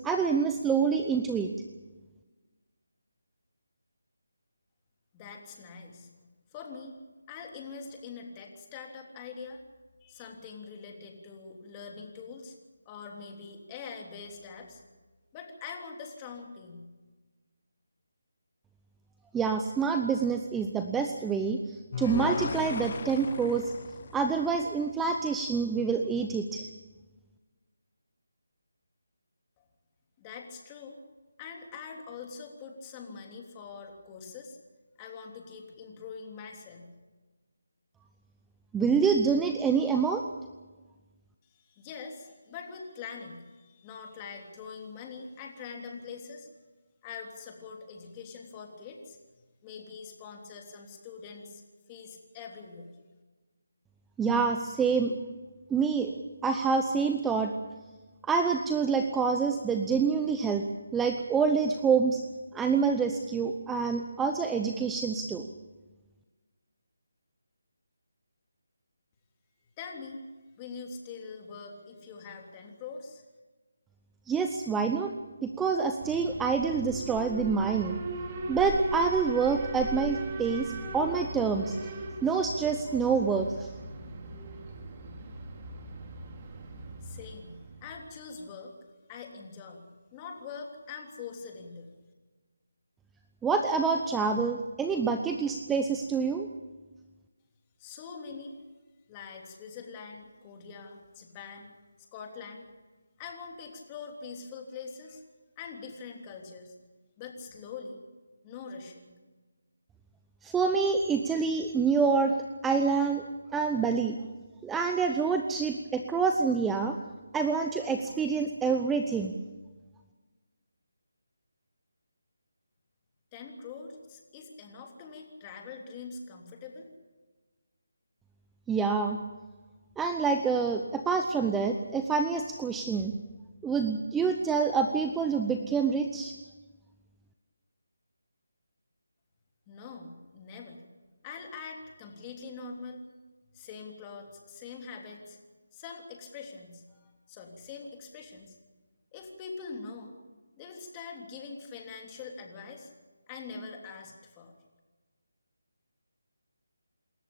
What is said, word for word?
I will invest slowly into it. That's nice. For me, I'll invest in a tech startup idea, something related to learning tools or maybe A I based apps, but I want a strong team. Yeah, smart business is the best way to multiply the ten crores. Otherwise, inflation, we will eat it. That's true. And I'd also put some money for courses. I want to keep improving myself. Will you donate any amount? Yes, but with planning, not like throwing money at random places. I would support education for kids, maybe sponsor some students' fees every year. Yeah, same. Me, I have same thought. I would choose like causes that genuinely help, like old age homes, animal rescue, and also educations too. Tell me, will you still work if you have ten crores? Yes, why not? Because a staying idle destroys the mind. But I will work at my pace, on my terms. No stress, no work. Same. I choose work I enjoy, not work I'm forced into. What about travel? Any bucket list places to you? So many, like Switzerland, Korea, Japan, Scotland. I want to explore peaceful places and different cultures, but slowly, no rushing. For me, Italy, New York, Ireland, and Bali. And a road trip across India. I want to experience everything. ten crores is enough to make travel dreams comfortable. Yeah. And like uh, apart from that, a funniest question. Would you tell a people you became rich? No, never. I'll act completely normal. Same clothes, same habits, some expressions. Sorry, same expressions. If people know, they will start giving financial advice I never asked for.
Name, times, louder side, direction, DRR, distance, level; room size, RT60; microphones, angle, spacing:
voice 1, 0.0-1.5 19.3-23.7 24.1-26.7 38.7-40.2 54.2-55.1 55.7-56.1 56.4-57.5 58.2-60.7 60.9-62.2 62.5-65.5 74.3-75.1 75.4-78.0 78.5-81.8 82.2-83.7 93.4-96.5 110.4-112.4 112.6-113.3 113.5-114.2 114.6-117.0 117.3-119.3 128.7-129.2 130.0-133.1 133.6-136.3, right 5 dB, 5° right, 6 dB, 0.8 m, -27 dB
voice 2, 5.1-6.1 6.5-7.0 7.3-9.6 10.0-12.5 12.8-14.8 15.3-16.9 30.2-31.0 31.4-34.6 35.0-36.9 41.5-46.5 47.0-49.2 49.6-51.6 51.9-52.9 69.8-70.2 70.6-73.2 87.0-87.5 87.8-88.7 89.1-89.8 90.1-91.9 97.8-98.6 99.1-101.7 102.1-102.6 103.2-105.2 105.6-106.7 107.2-108.0 108.4-109.1 123.3-126.9 139.7-140.8 141.2-143.0 143.5-145.4 145.7-148.5 149.1-150.1 150.6-152.9 153.3-154.5, left 5 dB, 20° left, 1 dB, 3.3 m, -43 dB
sound 1, 21.9-25.1, left 4 dB, 45° left, 1.4 m, -37 dB
Alarm, 76.0-88.0, right 2 dB, 30° right, 2.6 m, -38 dB
27.0 x 14.0 x 8.8 m, 1.3 s
figure-of-eight pair, 155°, 0 cm